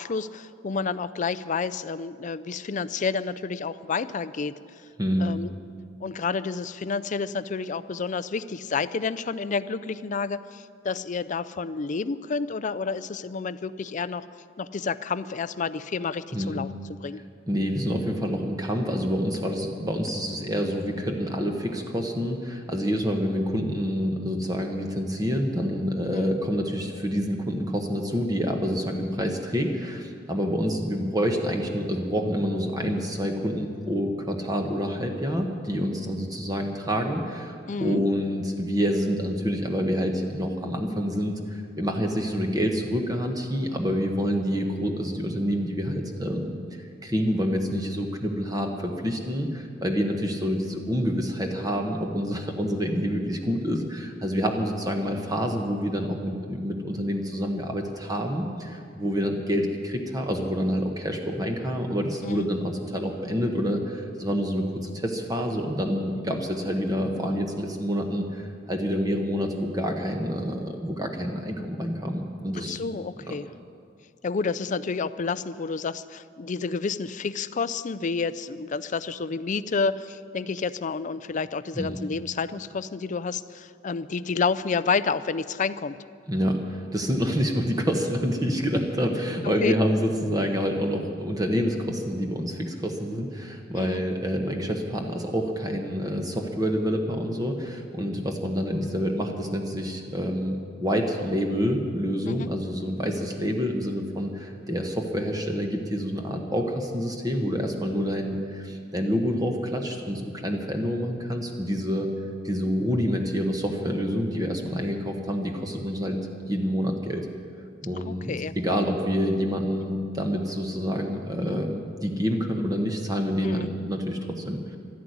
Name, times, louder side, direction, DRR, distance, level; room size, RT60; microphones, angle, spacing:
voice 1, 0.0-4.5 5.2-5.5 6.0-14.3 14.6-16.7 17.0-17.2 26.1-26.3 37.7-38.0 62.2-62.5 72.5-73.5 74.2-86.0 89.6-89.7 93.8-94.0 102.3-102.5 118.0-118.8 121.4-121.6 123.4-123.7, left 4 dB, 40° left, 15 dB, 0.5 m, -30 dB
voice 2, 5.0-5.3 16.3-16.6 17.5-37.5 37.8-46.6 47.0-72.8 73.3-73.4 81.7-82.0 86.3-112.1 112.4-116.2 116.5-117.3 117.8-124.8, equal, 20° right, 3 dB, 1.2 m, -27 dB
12.5 x 11.0 x 9.6 m, 2.2 s
head